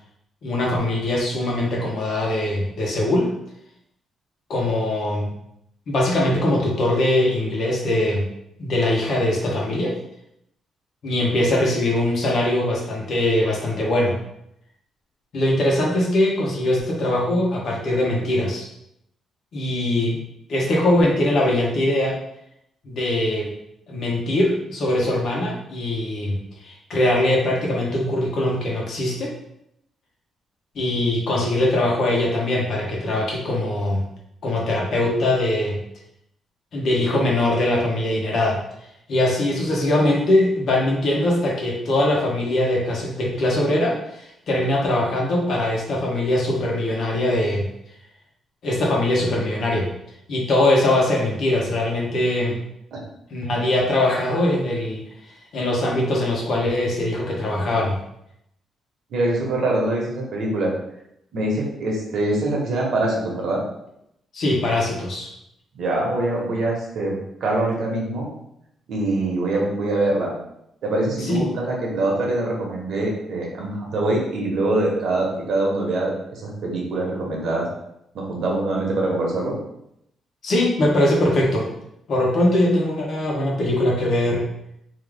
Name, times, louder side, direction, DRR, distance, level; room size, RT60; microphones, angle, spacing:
voice 1, 0.4-3.3 4.5-5.3 5.9-8.3 8.6-9.9 11.0-14.2 15.3-18.6 19.5-20.2 20.5-22.2 22.8-23.5 23.9-29.3 30.7-34.1 34.4-35.8 36.7-38.6 39.1-47.7 48.6-49.9 50.3-52.6 53.3-55.0 55.5-58.0 64.3-65.3 71.2-71.5 80.4-81.7 82.1-84.5, left 1 dB, 55° left, -2 dB, 1.1 m, -21 dB
voice 2, 59.1-60.7 61.3-63.6 65.7-68.3 68.9-70.3 70.8-77.7 78.1-79.6, right 2 dB, 65° right, -2 dB, 1.2 m, -24 dB
3.5 x 2.9 x 3.5 m, 0.78 s
cardioid pair, 125°, 0 cm